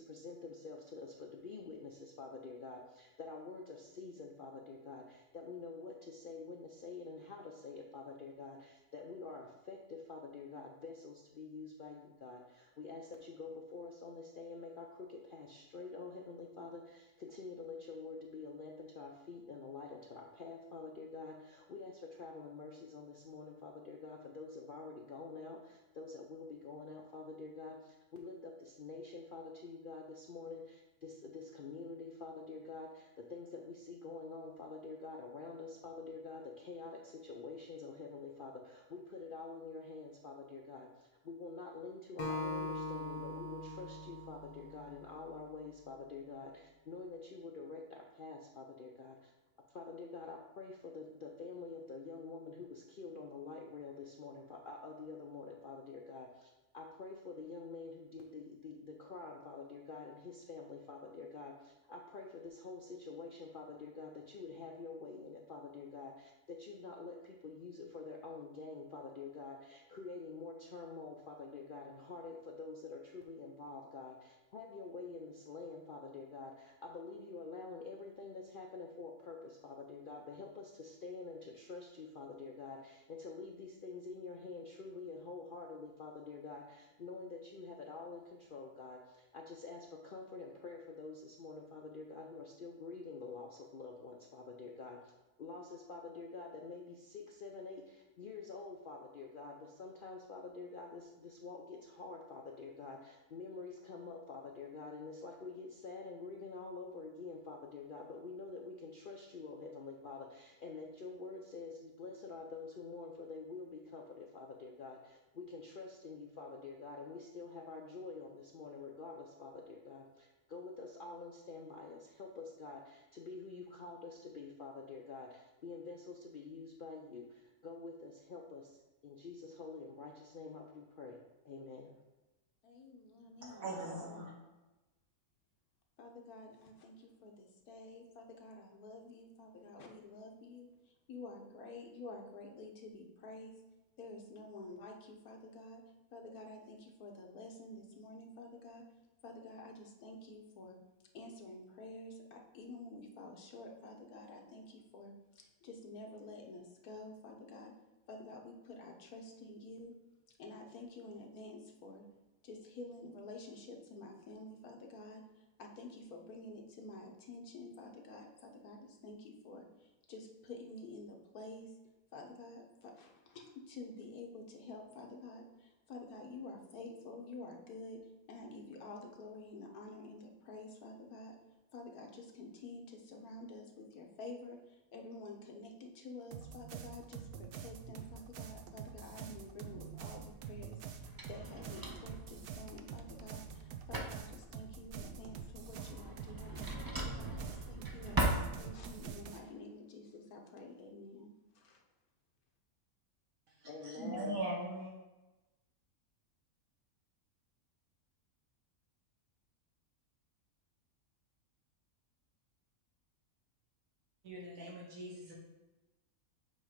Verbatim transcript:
present themselves to us for to be witnesses, Father dear God, that our words are seasoned, Father dear God, that we know what to say, when to say it, and how to say it, Father dear God, that we are effective, Father dear God, vessels to be used by you, God. We ask that you go before us on this day and make our crooked path straight, oh Heavenly Father. Continue to let your word to be a lamp unto our feet and a light unto our path, Father dear God. We ask for traveling mercies on this morning, Father dear God, for those that have already gone out, those that will be going out, Father dear God. We lift up this nation, Father, to you, God, this morning, this this community, Father dear God, the things that we see going on, Father dear God, around us, Father dear God, the chaotic situations, oh Heavenly Father. We put it all in your hands, Father dear God. We will not lean to our own understanding, but we will trust you, Father dear God, in all our ways, Father dear God, knowing that you will direct our paths, Father dear God. Father dear God, I pray for the, the family of the young woman who was killed on the light rail this morning, uh, the other morning, Father dear God. I pray for the young man who did the, the, the crime, Father dear God, and his family, Father dear God. I pray for this whole situation, Father dear God, that you would have your way in it, Father dear God, that you'd not let people use it for their own gain, Father dear God, creating more turmoil, Father dear God, and heartache for those that are truly involved, God. Have your way in this land, Father dear God. I believe you are allowing everything that's happening for a purpose, Father dear God, but help us to stand and to trust you, Father dear God, and to leave these things in your hand truly and wholeheartedly, Father dear God, knowing that you have it all in control, God. I just ask for comfort and prayer for those this morning, Father dear God, who are still grieving the loss of loved ones, Father dear God. Losses, Father dear God, that may be six, seven, eight years old, Father dear God. But sometimes, Father dear God, this, this walk gets hard, Father dear God. Memories come up, Father dear God, and it's like we get sad and grieving all over again, Father dear God. But we know that we can trust you, oh Heavenly Father, and that your word says, blessed are those who mourn, for they will be comforted, Father dear God. We can trust in you, Father dear God, and we still have our joy on this morning regardless, Father dear God. Go with us all and stand by us. Help us, God, to be who you've called us to be, Father dear God, being vessels to be used by you. Go with us. Help us. In Jesus' holy and righteous name, I do pray. Amen. Amen. Amen. Father God, I thank you for this day. Father God, I love you. Father God, we love you. You are great. You are greatly to be praised. There is no one like you, Father God. Father God, I thank you for the lesson this morning, Father God. Father God, I just thank you for answering prayers. I, even when we fall short, Father God, I thank you for just never letting us go, Father God. Father God, we put our trust in you. And I thank you in advance for just healing relationships in my family, Father God. I thank you for bringing it to my attention, Father God. Father God, I just thank you for just putting me in the place, Father God, for, to be able to help, Father God. Father God, you are faithful, you are good, and I give you all the glory and the honor and the praise, Father God. Father God, just continue to surround us with your favor. Everyone connected to us, Father God, just protect them, Father God. Father God, I'm in agreement with all the prayers that have been forth this morning, Father God. Father God, just thank you in advance for what you are doing. Father God, just thank you and I praise you. In the mighty name of Jesus, I pray. Amen. Amen. Amen. You in the name of Jesus.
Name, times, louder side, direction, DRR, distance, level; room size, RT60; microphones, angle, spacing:
voice 1, 0.0-49.3 49.7-131.9 203.7-204.4, left 4 dB, 55° left, 0 dB, 0.6 m, -48 dB
Acoustic guitar, 42.2-45.5, left 2 dB, 30° left, 0.8 m, -42 dB
voice 2, 132.6-134.3 136.0-140.7 141.1-143.6 144.0-145.8 146.1-148.8 149.2-150.8 151.1-157.7 158.1-159.9 160.4-162.0 162.4-171.7 172.1-178.0 178.3-181.3 181.7-196.6 196.9-201.8, left 2 dB, 85° left, 2 dB, 1.4 m, -50 dB
voice 3, 133.6-134.3 203.9-204.9 214.2-215.3, right 1 dB, 70° right, -4 dB, 1.9 m, -40 dB
sound 1, 186.3-199.4, right 7 dB, 90° right, 1.1 m, -47 dB
Drawer open or close, 189.8-199.1, right 1 dB, 25° right, 0.5 m, -41 dB
7.4 x 3.1 x 5.0 m, 1.1 s
omnidirectional pair, 1.5 m